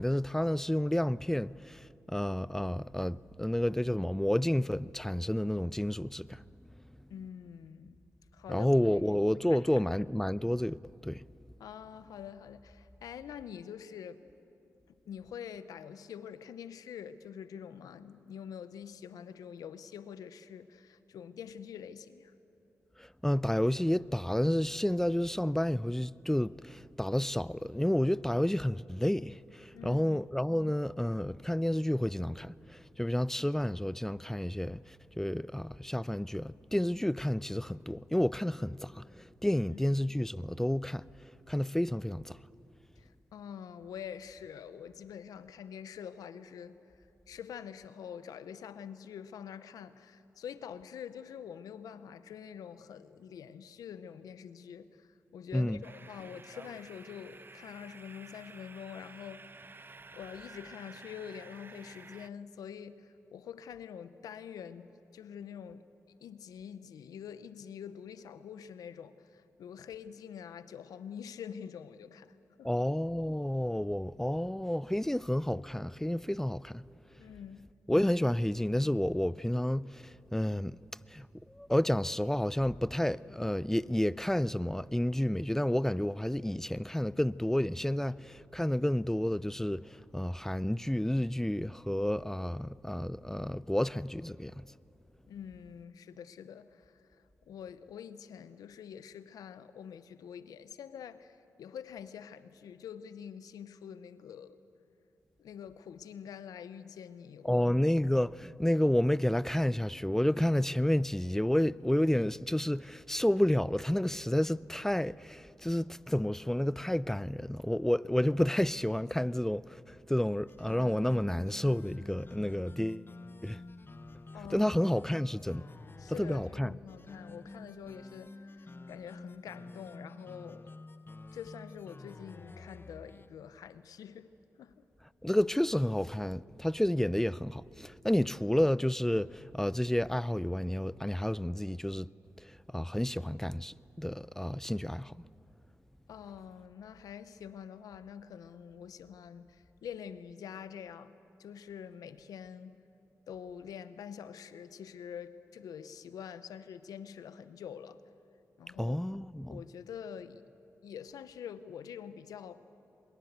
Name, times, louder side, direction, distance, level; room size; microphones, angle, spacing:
voice 1, 0.0-6.4 8.5-10.8 11.0-11.2 23.0-39.0 39.4-41.0 41.5-42.4 55.5-55.8 72.6-76.8 77.9-80.8 81.1-94.6 107.4-123.1 123.4-123.6 124.5-125.7 126.1-126.7 135.2-142.1 142.4-145.2 158.8-159.6, left 1 dB, 5° left, 0.5 m, -30 dB
voice 2, 7.1-8.0 8.3-8.7 9.5-9.6 11.6-14.2 15.1-22.3 29.7-30.2 39.5-39.8 43.0-46.8 47.3-59.4 60.1-65.9 66.2-72.7 77.2-77.6 95.3-96.9 97.4-104.6 105.4-107.7 124.3-124.7 126.0-130.7 131.3-134.3 134.6-134.7 146.1-151.1 151.4-152.7 153.3-158.0 158.6-159.0 159.5-160.4 160.8-162.6, left 8 dB, 90° left, 0.8 m, -46 dB
sound 1, 55.8-62.3, right 3 dB, 35° right, 0.6 m, -52 dB
sound 2, 120.5-133.3, left 3 dB, 35° left, 1.0 m, -49 dB
24.5 x 21.5 x 8.1 m
supercardioid pair, 45°, 6 cm